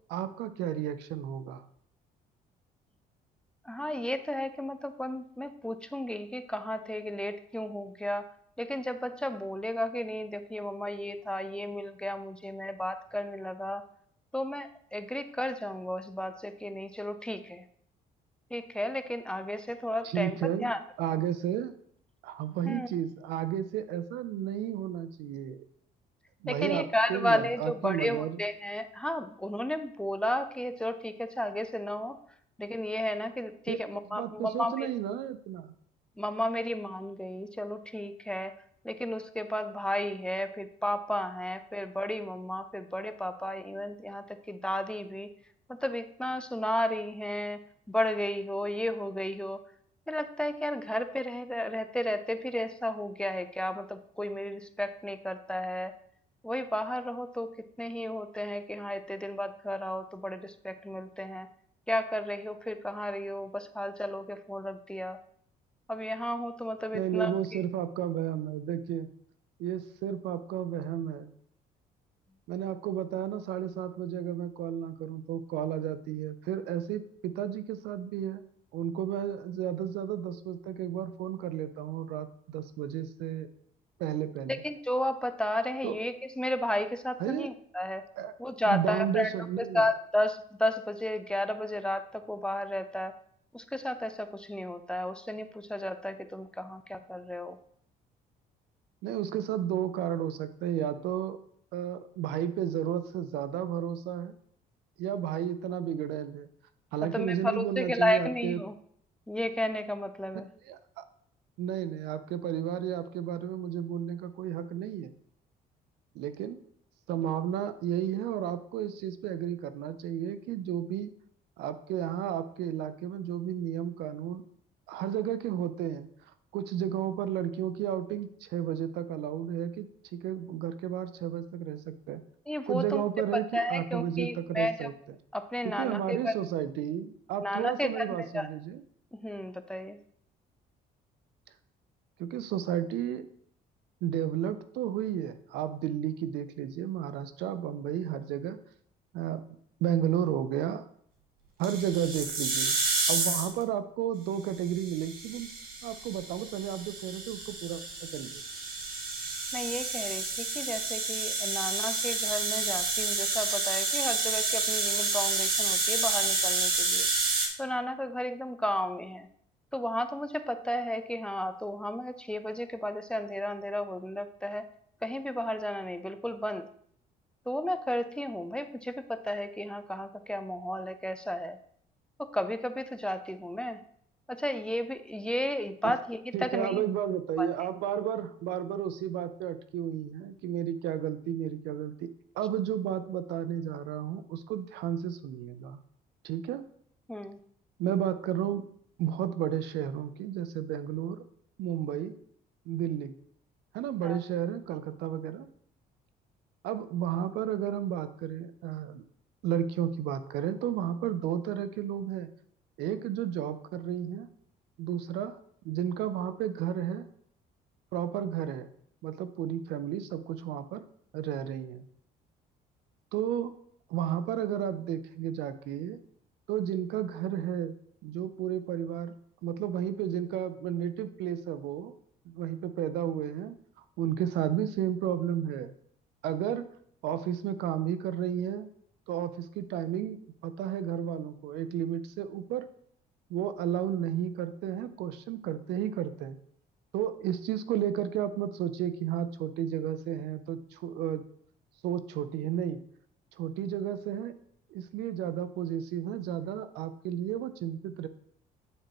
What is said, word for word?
आपका क्या रिएक्शन होगा? हाँ, ये तो है कि मतलब हम मैं पूछूंगी कि कहाँ थे, कि लेट क्यों हो गया। लेकिन जब बच्चा बोलेगा कि नहीं देखिए मम्मा ये था, ये मिल गया मुझे, मैं बात करने लगा, तो मैं एग्री कर जाऊंगा उस बात से कि नहीं चलो ठीक है। ठीक है, लेकिन आगे से थोड़ा टाइम ठीक का है। ध्यान रखना। आगे से, हाँ वही हम्म। चीज, आगे से ऐसा नहीं होना चाहिए। भाई लेकिन ये घर आपके वाले मद, जो आपकी बड़े मदर। होते हैं, हाँ, उन्होंने बोला कि चलो ठीक है, अच्छा आगे से ना हो। लेकिन ये है ना कि ठीक है, इस मम्मा बात पे मम्मा सोचना ही मेरी ना इतना। मम्मा मेरी मान गई, चलो ठीक है। लेकिन उसके बाद भाई है, फिर पापा है, फिर बड़ी मम्मा, फिर बड़े पापा, इवन यहाँ तक कि दादी भी, मतलब इतना सुना रही हैं, बढ़ गई हो, ये हो गई हो। मुझे लगता है कि यार घर पे रह रहते रहते फिर ऐसा हो गया है क्या, मतलब कोई मेरी रिस्पेक्ट नहीं करता है। वही बाहर रहो तो कितने ही होते हैं कि हाँ इतने दिन बाद घर आओ तो बड़े रिस्पेक्ट मिलते हैं। क्या कर रही हो, फिर कहाँ रही हो, बस हाल चाल हो के फोन रख दिया। अब यहाँ हूँ तो मतलब नहीं नहीं, इतना वो कि सिर्फ आपका वहम है, देखिए। ये सिर्फ आपका वहम है। मैंने आपको बताया ना, साढ़े सात बजे अगर मैं कॉल ना करूं तो कॉल आ जाती है। फिर ऐसे ही पिताजी के साथ भी है। उनको मैं ज्यादा से ज्यादा दस बजे तक एक बार फोन कर लेता हूँ, रात दस बजे से पहले पहले। लेकिन जो आप बता रहे हैं तो ये किस मेरे भाई के साथ तो नहीं भाई, होता है। वो जाता है फ्रेंडों बाउंडेशन के नहीं। साथ, दस दस बजे ग्यारह बजे रात तक वो बाहर रहता है। उसके साथ ऐसा कुछ नहीं होता है, उससे नहीं पूछा जाता कि तुम कहाँ क्या कर रहे हो। नहीं, उसके साथ दो कारण हो सकते हैं। या तो अ, भाई पे जरूरत से ज्यादा भरोसा है, या भाई इतना बिगड़ैल है। हालांकि मतलब मैं मुझे नहीं भरोसे बोलना के चाहिए लायक नहीं आपके। हूँ, ये कहने का मतलब है। नहीं नहीं, आपके परिवार या आपके बारे में मुझे बोलने का कोई हक नहीं है। लेकिन संभावना यही है, और आपको इस चीज पे एग्री करना चाहिए कि जो भी आपके यहाँ, आपके इलाके में जो भी नियम कानून हर जगह के होते हैं। कुछ जगहों पर लड़कियों की आउटिंग छह बजे तक अलाउड है, कि ठीक है घर के बाहर छह बजे तक रह सकते हैं। नहीं कुछ वो तो जगहों मुझे पर है कि पता है, आठ बजे क्योंकि तक रह मैं जब सकते हैं। अपने क्योंकि नाना के हमारी घर सोसाइटी, आप नाना थोड़ा के सा मेरी घर में बात जा सुन लीजिए। हम्म, बताइए। क्योंकि सोसाइटी डेवलप्ड तो हुई है। आप दिल्ली की देख लीजिए, महाराष्ट्र, बम्बई, हर जगह, अ, बेंगलोर हो गया, हर जगह देख लीजिए। अब वहां पर आपको दो कैटेगरी मिलेगी। मैं आपको बताऊंगा, पहले आप जो कह रहे थे उसको पूरा करिए। मैं ये कह रही थी कि जैसे कि नाना के घर में जाती हूँ, जैसा बताया कि हर जगह की अपनी लिमिट बाउंडेशन होती है बाहर निकलने के लिए। तो नाना का घर एकदम गांव में है। तो वहां तो मुझे पता है कि हाँ, तो वहां मैं छह बजे के बाद जैसे अंधेरा अंधेरा होने लगता है, कहीं भी बाहर जाना नहीं, बिल्कुल बंद। तो वो मैं करती हूँ भाई, मुझे भी पता है कि हाँ कहाँ का क्या माहौल है, कैसा है। तो कभी कभी तो जाती हूँ मैं। अच्छा ये भी, ये बात यही तक ठीक है, आप नहीं एक बात बताइए। वाली। आप बार बार बार बार उसी बात पे अटकी हुई हैं कि मेरी क्या गलती, मेरी क्या गलती। अब जो बात बताने जा रहा हूँ उसको ध्यान से सुनिएगा, ठीक है? हम्म। मैं बात कर रहा हूँ बहुत बड़े शहरों की, जैसे बेंगलोर, मुंबई, दिल्ली, है ना, बड़े हाँ। शहर हैं, कलकत्ता वगैरह। अब वहां पर अगर हम बात करें, अ, लड़कियों की बात करें, तो वहां पर दो तरह के लोग हैं। एक जो जॉब कर रही हैं, दूसरा जिनका वहां पे घर है, प्रॉपर घर है, मतलब पूरी फैमिली सब कुछ वहां पर रह रही है। तो वहां पर अगर आप देखेंगे जाके, तो जिनका घर है, जो पूरे परिवार, मतलब वहीं पे जिनका नेटिव प्लेस है, वो वहीं पे पैदा हुए हैं, उनके साथ भी सेम प्रॉब्लम है। अगर ऑफिस में काम भी कर रही हैं, तो ऑफिस की टाइमिंग पता है घर वालों को, एक लिमिट से ऊपर वो अलाउ नहीं करते हैं, क्वेश्चन करते ही करते हैं। तो इस चीज को लेकर के आप मत सोचिए कि हाँ छोटी जगह से हैं तो छो, अ, सोच छोटी है, नहीं। छोटी जगह से है इसलिए ज्यादा पॉजिटिव है, ज्यादा आपके लिए वो चिंतित रहे।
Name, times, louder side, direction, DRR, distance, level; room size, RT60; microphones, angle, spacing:
voice 1, 0.1-1.6 20.1-20.7 21.0-21.7 22.2-25.6 26.4-26.8 27.1-28.4 33.7-33.8 34.1-35.7 66.9-69.1 69.6-71.3 72.5-78.4 78.7-83.5 84.0-84.6 85.8-86.0 87.2-87.5 88.2-88.3 88.7-89.8 99.0-101.4 101.7-104.3 105.0-106.5 106.9-108.6 110.7-111.0 111.6-115.1 116.1-116.6 117.1-121.1 121.6-124.4 124.9-126.1 126.5-132.2 132.7-134.9 135.6-138.8 142.2-143.3 144.0-148.6 149.1-149.5 149.8-150.8 151.6-152.8 153.1-155.5 155.8-158.4 185.8-185.9 186.3-192.1 192.4-195.8 196.2-196.6 197.8-198.7 199.0-201.2 201.6-202.1 202.7-203.1 203.7-205.5 206.6-209.0 209.4-212.3 212.8-214.3 214.8-215.4 215.6-217.1 217.9-218.7 219.0-220.8 221.1-221.9 223.1-223.5 223.9-226.0 226.5-227.8 228.0-229.1 229.4-231.9 232.3-233.5 234.0-235.7 236.2-236.7 237.0-238.7 239.1-242.7 243.3-246.4 246.9-251.2 251.8-252.8 253.4-254.4 254.7-258.1, right 10 dB, 85° right, 12 dB, 0.5 m, -32 dB
voice 2, 3.6-8.3 8.6-13.8 14.3-17.7 18.5-20.8 21.1-21.2 22.6-22.9 26.5-32.2 32.6-34.9 36.2-38.5 38.8-45.3 45.7-47.6 47.9-49.6 50.1-56.0 56.4-57.5 57.8-61.5 61.9-65.2 65.9-67.6 84.5-88.1 88.4-93.2 93.5-97.6 107.0-108.7 109.3-110.5 132.5-133.0 133.3-134.9 135.3-136.4 137.4-138.5 139.1-140.0 159.5-167.1 167.6-169.3 169.7-174.7 175.0-176.7 177.5-181.6 182.2-183.8 184.3-186.8 187.4-187.7 197.1-197.4 204.0-204.2, left 1 dB, 5° left, 9 dB, 0.4 m, -33 dB
sound 1, 151.6-153.6 154.7-167.5, right 3 dB, 60° right, 1.8 m, -30 dB
9.3 x 4.4 x 3.0 m, 0.63 s
cardioid pair, 110°, 17 cm